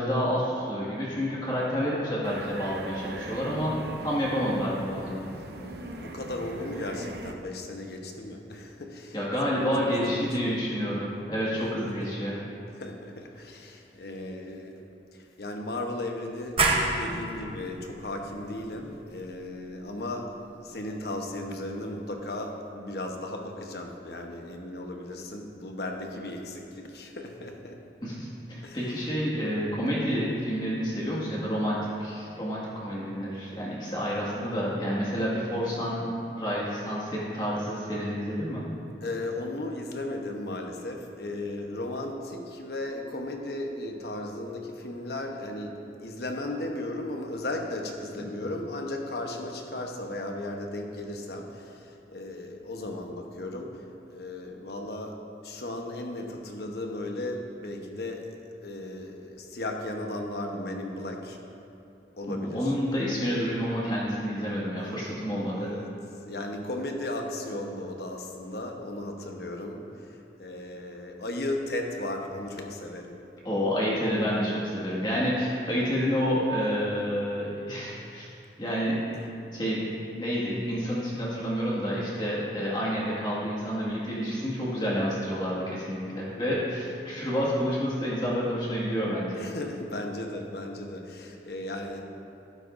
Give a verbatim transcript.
daha az tutulur gibi. Çünkü karakterleri bu sefer bize bağlamaya çalışıyorlar ama tam yapamadılar. Bu kadar oldu mu gerçekten? beş sene geçti mi? Ya galiba geçti diye düşünüyorum. Evet, çok hızlı geçiyor. ee, yani Marvel evreni dediğim gibi çok hakim değilim. Ee, ama senin tavsiyen üzerinde mutlaka biraz daha bakacağım. Yani emin olabilirsin. Bu bendeki bir eksiklik. Peki şey, e, komedi filmlerini seviyor musun ya da romantik, romantik komediler? Yani ikisi ayrı aslında da. Yani mesela Before Sunrise, Sunset tarzı serileri izledin mi? Ee, onu izlemedim maalesef. Ee, romantik ve komedi tarzındaki filmler yani izlemem demiyorum ama özellikle açıp izlemiyorum. Ancak karşıma çıkarsa veya bir yerde denk gelirsem e, o zaman bakıyorum. E, Valla şu an en net hatırladığım böyle belki de e, Siyah Giyen Adamlar, Men in Black olabilir. Onun da ismini duydum ama kendisini izlemedim. Yani fırsatım olmadı. Yani komedi aksiyonlu o da aslında. Onu hatırlıyorum. E, Ayı Ted var. Onu çok severim. O Ayı Ted'i ben de çok severim. Yani Ayı Ted'in o e, yani şey neydi? İnsanın ismini hatırlamıyorum da işte e, aynı evde kaldığı insanla birlikte ilişkisini çok güzel yansıtıyorlardı kesinlikle. Ve küfürbaz konuşması da insanların hoşuna gidiyor bence. Bence de, bence de. E, yani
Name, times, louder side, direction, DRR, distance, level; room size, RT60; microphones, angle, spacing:
voice 1, 0.0-5.1 9.1-12.4 28.0-36.1 36.4-38.6 48.2-48.3 62.3-65.7 73.4-78.3 78.6-79.0 79.5-79.9 80.2-89.4, equal, 25° left, -6 dB, 1.9 m, -29 dB
sound 1, 2.2-7.3, right 2 dB, 65° right, 0.7 m, -40 dB
voice 2, 5.6-9.7 10.1-10.6 12.7-14.7 15.1-27.8 28.6-28.8 39.0-53.8 54.1-55.2 55.4-58.3 58.6-61.4 62.2-62.7 64.7-65.1 65.6-65.9 66.2-73.2 89.4-92.1, left 1 dB, 65° left, 2 dB, 1.0 m, -36 dB
sound 2, 16.6-22.0, right 3 dB, 30° right, 0.9 m, -31 dB
12.5 x 12.0 x 2.6 m, 2.7 s
head